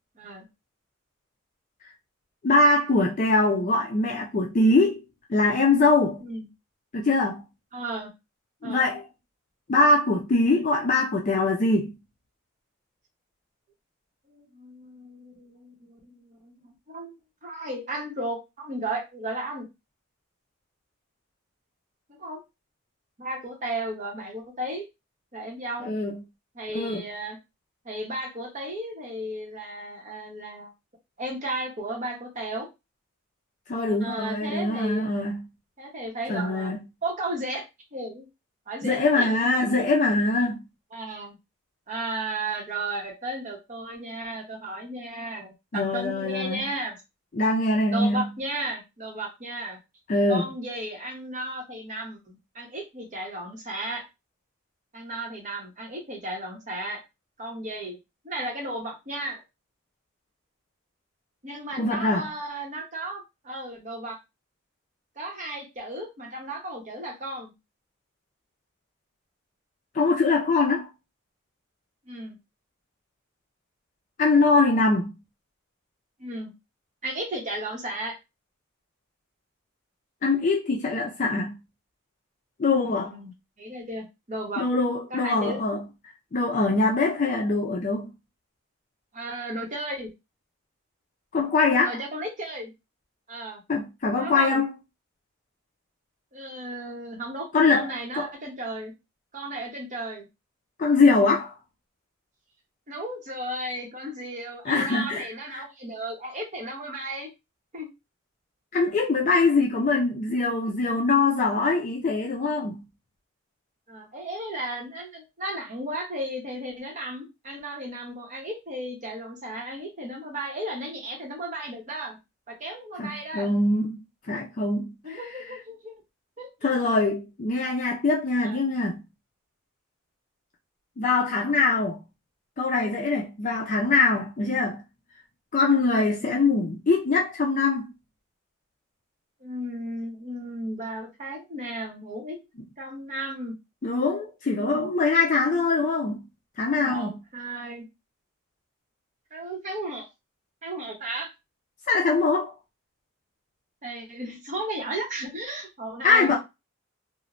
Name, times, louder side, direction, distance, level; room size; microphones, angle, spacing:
voice 1, 0.2-0.5 6.2-6.5 7.7-8.1 8.6-8.9 14.3-17.1 17.4-19.7 22.2-22.4 23.2-24.8 25.3-25.9 26.5-27.4 27.8-30.7 31.2-32.7 34.0-35.1 35.8-36.8 37.0-37.7 37.9-38.3 38.7-39.5 39.8-39.9 40.9-41.4 41.9-47.0 47.9-49.8 50.3-54.0 54.9-57.0 57.4-58.0 58.2-59.4 61.4-64.2 65.2-67.5 72.1-72.4 76.2-76.5 77.0-78.2 81.2-81.5 82.7-83.3 83.6-84.6 85.1-85.6 89.1-90.1 91.8-92.7 93.3-93.6 94.2-94.6 96.3-98.9 99.3-100.3 102.9-107.3 107.7-107.9 113.9-122.2 122.5-123.5 125.0-125.9 126.4-126.8 128.3-128.6 134.4-134.7 136.2-136.4 139.4-142.4 142.8-143.5 144.5-144.9 145.4-145.6 146.8-147.8 149.3-150.1 150.6-151.3 153.8-156.4, right 1 dB, 35° right, 0.8 m, -34 dB
voice 2, 2.4-5.0 5.3-6.2 6.9-7.4 8.6-9.0 9.7-11.9 25.8-26.2 26.7-27.0 33.7-35.4 36.3-36.8 38.8-40.6 45.7-46.6 47.3-48.3 50.1-50.5 61.8-62.3 69.9-70.9 74.2-75.1 80.2-81.5 82.6-83.1 84.6-85.8 86.3-88.1 91.3-92.0 93.7-94.7 97.5-97.9 98.2-98.3 100.8-101.5 104.7-105.6 108.7-112.8 123.0-125.2 126.6-129.0 131.0-132.0 132.6-134.8 135.5-137.9 143.8-146.2 146.6-147.1 151.9-152.5 156.0-156.4, left 3 dB, 35° left, 0.4 m, -23 dB
2.9 x 2.1 x 2.5 m
head